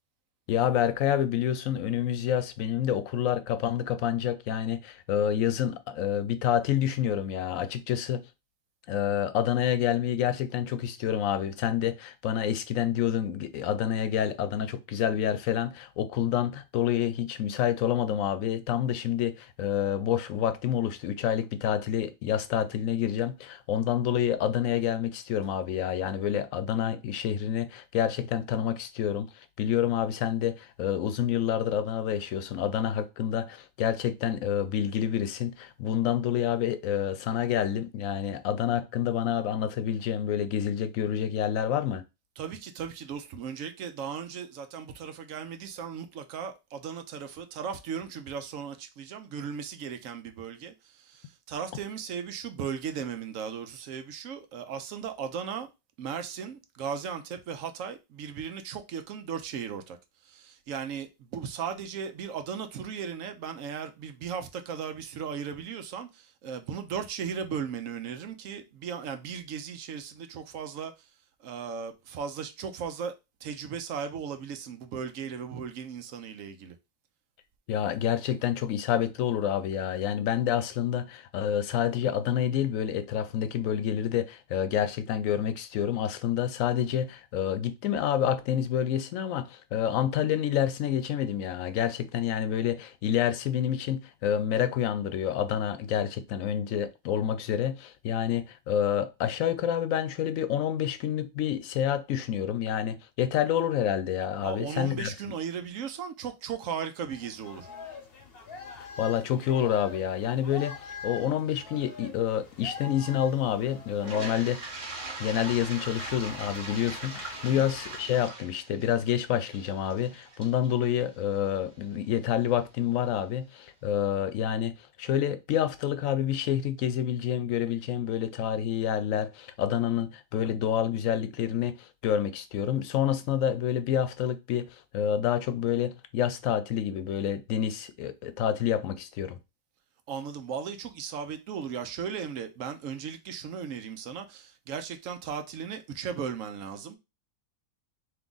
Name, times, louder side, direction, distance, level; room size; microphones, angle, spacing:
voice 1, 0.5-8.2 8.9-42.0 77.7-105.1 108.8-114.6 115.2-139.4, left 10 dB, 85° left, 1.0 m, -28 dB
voice 2, 42.4-55.7 56.0-60.0 60.3-71.1 71.4-73.1 73.4-76.8 104.4-107.7 117.4-117.7 140.1-147.0, right 7 dB, 80° right, 1.1 m, -37 dB
sound 1, 107.1-118.2, left 4 dB, 50° left, 1.0 m, -45 dB
Toilet flush, 113.9-121.9, right 3 dB, 35° right, 1.1 m, -41 dB
3.5 x 2.9 x 3.9 m
omnidirectional pair, 1.4 m